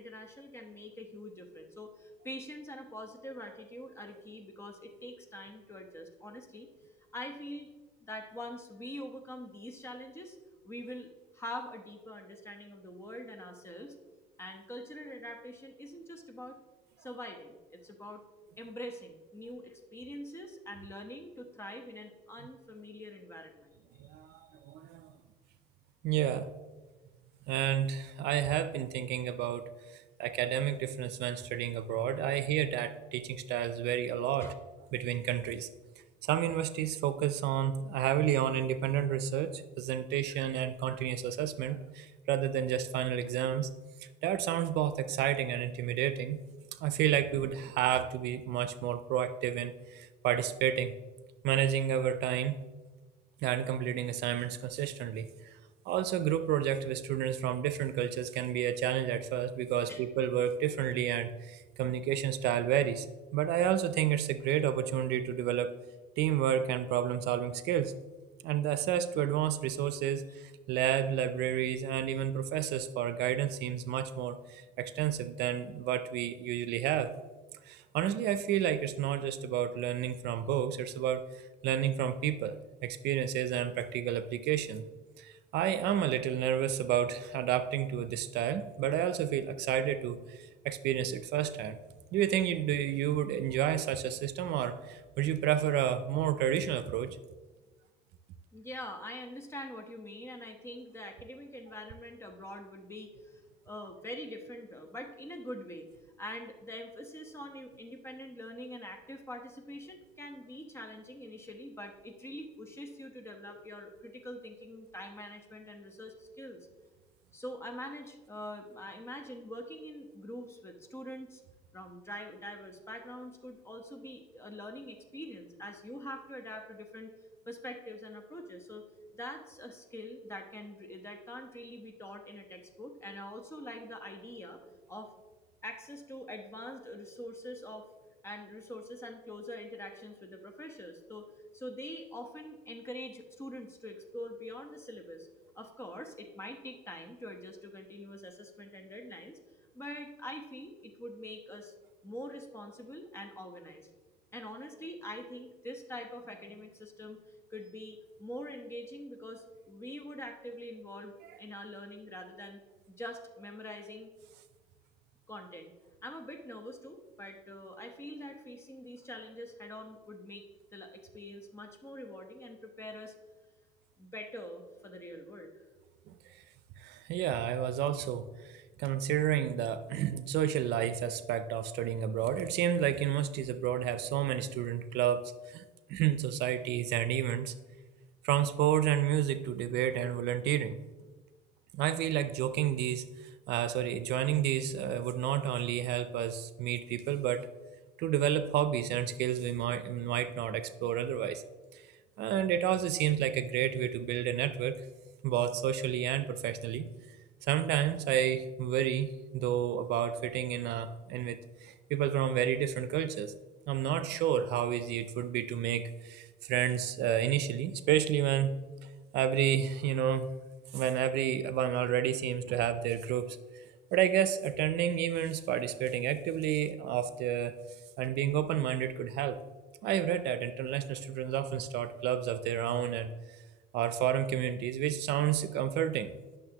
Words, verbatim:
International can make a huge difference. So patience and a positive attitude are key because it takes time to adjust. Honestly, I feel that once we overcome these challenges, we will have a deeper understanding of the world and ourselves. And cultural adaptation isn't just about surviving, it's about embracing new experiences and learning to thrive in an unfamiliar environment. Yeah, and I have been thinking about academic difference when studying abroad. I hear that teaching styles vary a lot between countries. Some universities focus on heavily on independent research, presentation, and continuous assessment rather than just final exams. That sounds both exciting and intimidating. I feel like we would have to be much more proactive in participating, managing our time, and completing assignments consistently. Also, group projects with students from different cultures can be a challenge at first because people work differently and communication style varies. But I also think it's a great opportunity to develop teamwork and problem solving skills. And the access to advanced resources, lab, libraries, and even professors for guidance seems much more extensive than what we usually have. Honestly, I feel like it's not just about learning from books, it's about learning from people, experiences, and practical application. I am a little nervous about adapting to this style, but I also feel excited to experience it firsthand. Do you think you, do you would enjoy such a system, or would you prefer a more traditional approach? Yeah, I understand what you mean, and I think the academic environment abroad would be uh, very different, uh, but in a good way. And the emphasis on i- independent learning and active participation can be challenging initially, but it really pushes you to develop your critical thinking, time management, and research skills. So I manage, uh, I imagine working in groups with students from dri- diverse backgrounds could also be a learning experience as you have to adapt to different perspectives and approaches. So that's a skill that can re- that can't really be taught in a textbook. And I also like the idea of access to advanced resources of and resources and closer interactions with the professors. So, so they often encourage students to explore beyond the syllabus. Of course, it might take time to adjust to continuous assessment and deadlines, but I feel it would make us more responsible and organized. And honestly, I think this type of academic system could be more engaging because we would actively involve in our learning rather than just memorizing content. I'm a bit nervous too, but uh, I feel that facing these challenges head on would make the l- experience much more rewarding and prepare us better for the real world. Yeah, I was also considering the social life aspect of studying abroad. It seems like universities abroad have so many student clubs, societies, and events, from sports and music to debate and volunteering. I feel like joking these, uh, sorry, joining these uh, would not only help us meet people, but to develop hobbies and skills we might, might not explore otherwise. And it also seems like a great way to build a network, both socially and professionally. Sometimes I worry, though, about fitting in, uh, in with people from very different cultures. I'm not sure how easy it would be to make friends uh, initially, especially when every, you know, when everyone already seems to have their groups. But I guess attending events, participating actively of the, and being open-minded could help. I've read that international students often start clubs of their own and or forum communities, which sounds comforting.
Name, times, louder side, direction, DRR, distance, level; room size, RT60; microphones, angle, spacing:
voice 1, 0.0-6.7 7.1-7.7 8.0-10.4 10.6-14.0 14.4-16.6 17.0-18.2 18.6-23.8 24.3-24.5 32.3-32.4 34.4-34.5 40.2-41.0 41.7-41.8 59.9-60.0 69.8-69.9 98.5-103.4 103.7-105.9 106.2-116.7 117.3-121.4 121.7-127.1 127.5-128.9 129.1-134.6 134.9-135.1 135.6-137.9 138.2-141.3 141.5-145.3 145.5-149.4 149.7-151.7 152.0-153.9 154.3-157.2 157.5-162.6 162.9-164.1 165.3-165.7 166.0-170.4 170.7-173.1 174.0-175.5, left 1 dB, 15° left, 5 dB, 1.1 m, -45 dB
voice 2, 24.0-25.1 26.0-26.5 27.5-29.7 30.2-34.6 34.9-35.7 36.2-43.7 44.2-46.4 46.8-50.9 51.4-52.6 53.4-55.3 55.9-63.1 63.3-65.7 66.2-67.9 68.4-77.1 77.7-81.2 81.6-82.6 82.8-84.8 85.2-91.8 92.1-97.2 161.2-161.3 176.8-185.6 185.9-187.5 188.2-190.8 191.7-193.1 193.5-197.5 198.0-201.4 201.7-201.8 202.2-204.8 205.2-206.9 207.5-213.3 213.7-218.6 219.1-220.4 220.7-223.4 223.9-227.5 228.0-229.4 229.8-233.1 233.7-236.1, right 10 dB, 80° right, 13 dB, 0.5 m, -30 dB
11.0 x 6.5 x 2.9 m, 1.3 s
cardioid pair, 110°, 17 cm